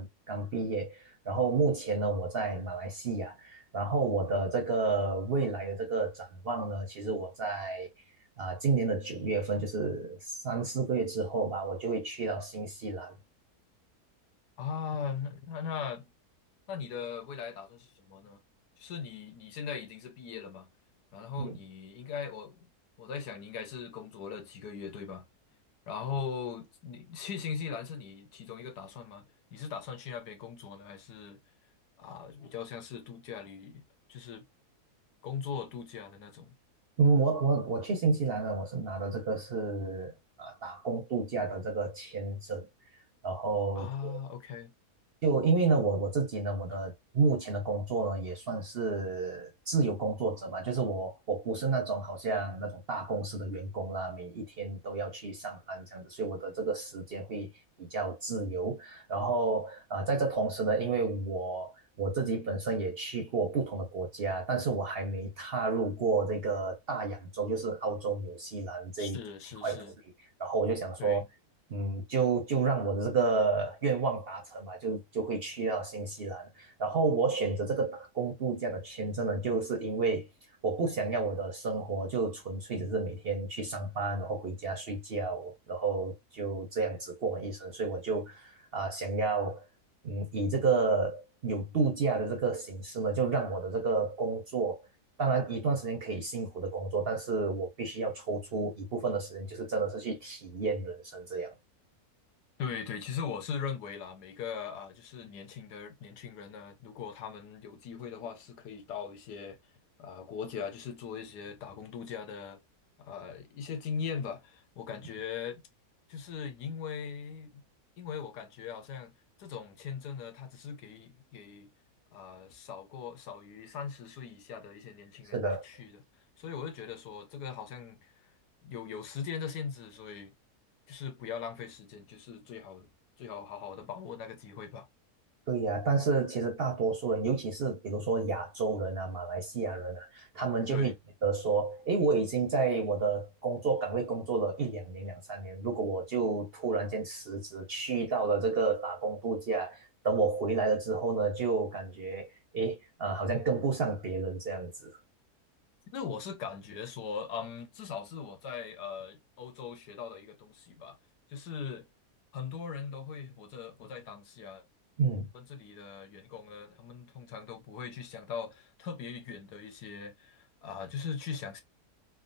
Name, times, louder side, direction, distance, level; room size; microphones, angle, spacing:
voice 1, 0.0-7.9 8.4-13.1 21.4-21.5 37.0-40.1 40.4-42.7 43.2-44.2 45.2-57.5 57.8-69.2 69.6-69.9 70.4-71.2 71.7-80.3 80.6-89.6 90.0-94.9 95.2-101.5 125.3-125.6 135.5-140.9 141.2-152.3 152.5-155.0 165.0-165.3, right 4 dB, 50° right, 0.7 m, -31 dB
voice 2, 14.6-16.1 16.7-18.4 18.8-20.7 21.1-22.7 23.0-25.3 25.9-29.3 29.5-31.4 32.0-33.8 34.1-34.5 35.2-36.5 43.7-44.7 69.0-69.9 71.0-71.3 102.6-109.6 110.0-112.6 113.0-115.6 116.1-117.6 118.0-119.1 119.4-121.7 122.1-126.0 126.4-128.1 128.6-130.3 130.9-132.9 133.2-134.9 140.7-140.9 155.9-161.0 161.3-161.9 162.3-164.6 165.3-171.6, left 6 dB, 90° left, 1.4 m, -40 dB
3.5 x 2.1 x 2.4 m
omnidirectional pair, 1.7 m